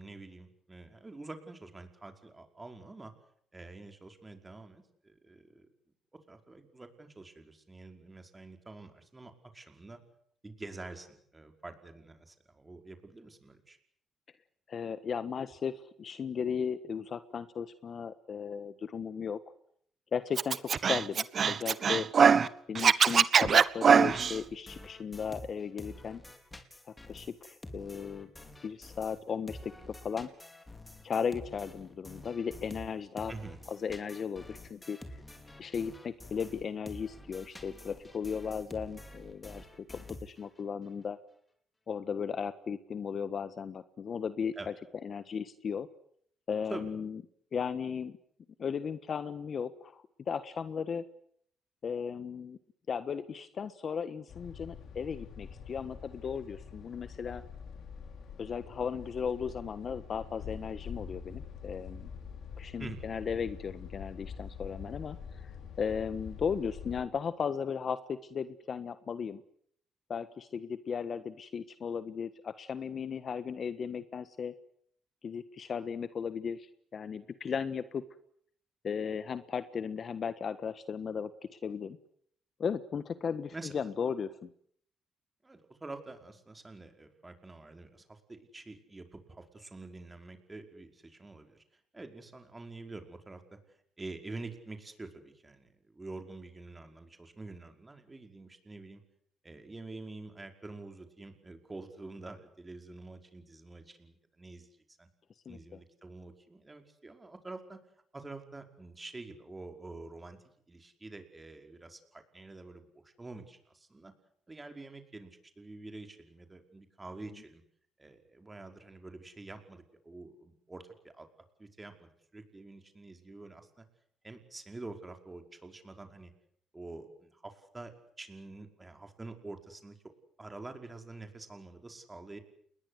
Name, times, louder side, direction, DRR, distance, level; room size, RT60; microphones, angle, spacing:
voice 1, 0.0-3.1 3.5-5.7 6.1-10.0 10.4-13.8 33.3-33.6 44.6-44.7 46.7-46.9 62.8-63.1 83.5-83.8 85.4-91.6 91.9-93.6 94.0-99.0 99.4-105.1 105.5-107.8 108.1-110.4 110.7-114.1 114.5-117.6 118.0-121.3 121.6-123.9 124.2-126.3 126.7-130.0 130.4-132.4, right 2 dB, 20° right, 6 dB, 5.2 m, -47 dB
voice 2, 14.7-19.4 20.1-22.1 22.7-26.2 26.9-28.3 28.6-30.3 31.0-33.3 33.7-35.2 35.6-41.2 41.9-44.7 45.0-45.9 46.5-47.2 47.5-48.2 48.6-51.1 51.8-52.6 52.9-57.4 58.4-62.1 62.6-65.5 65.8-69.4 70.1-74.5 75.2-78.0 78.8-82.0 82.6-84.5 105.4-105.6, left 6 dB, 50° left, 12 dB, 1.4 m, -36 dB
Scratching (performance technique), 20.4-22.5 22.8-24.4, right 6 dB, 50° right, 1.3 m, -22 dB
sound 1, 24.1-29.2 29.5-40.6, left 1 dB, 15° left, 4.7 m, -49 dB
sound 2, 54.3-67.0, left 6 dB, 70° left, 4.6 m, -45 dB
29.5 x 21.5 x 8.1 m, 0.67 s
cardioid pair, 90°, 0 cm